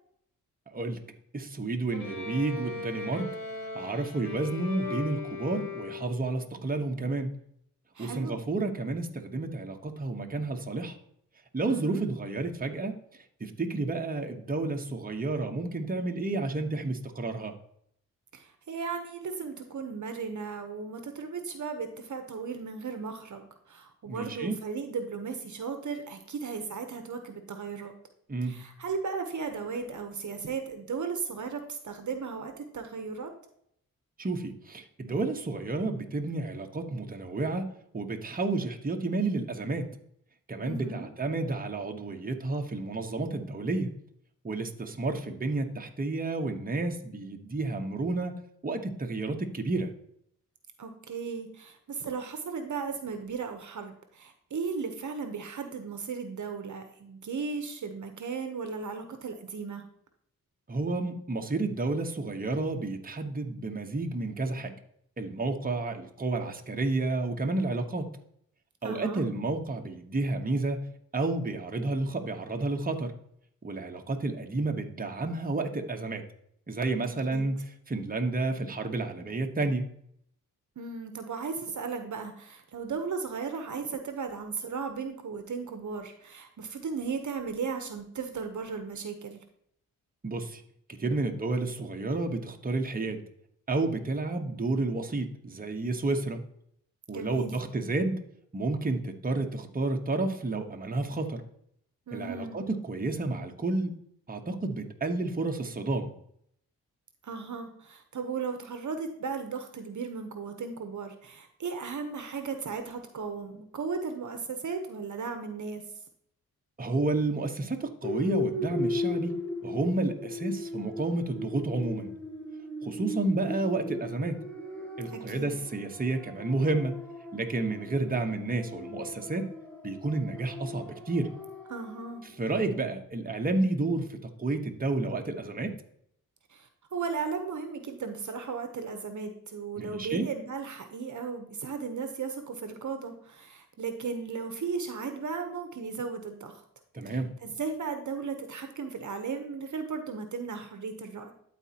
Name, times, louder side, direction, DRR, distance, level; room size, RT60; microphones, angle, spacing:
voice 1, 1.3-3.3 3.7-7.3 8.0-11.0 11.5-13.0 13.4-17.5 24.1-24.6 28.3-28.7 34.2-37.7 37.9-39.9 40.5-43.9 44.4-48.4 48.6-49.9 60.7-64.7 65.2-68.1 68.8-70.9 71.1-73.2 73.6-76.2 76.7-77.6 77.9-79.9 90.2-90.6 90.9-93.2 93.7-96.4 97.1-98.2 98.5-101.4 102.1-103.9 104.3-106.1 116.8-119.4 119.6-122.1 122.8-124.4 125.0-127.0 127.3-129.5 129.8-131.4 132.4-135.8 139.8-140.3 146.9-147.3, right 2 dB, 25° right, 4 dB, 1.1 m, -31 dB
Bowed string instrument, 1.9-6.3, left 3 dB, 80° left, 1.8 m, -38 dB
voice 2, 7.9-8.4 11.7-12.0 18.3-27.9 28.4-33.3 40.6-41.1 50.8-59.8 68.8-69.2 77.3-77.5 80.8-89.4 97.1-97.5 102.1-102.6 107.2-115.8 125.1-125.6 131.7-132.3 136.5-146.6 147.1-151.3, right 5 dB, 60° right, 7 dB, 0.9 m, -36 dB
sound 1, 118.0-132.2, left 2 dB, 5° left, 1.4 m, -37 dB
12.5 x 4.2 x 2.9 m, 0.69 s
cardioid pair, 60°, 34 cm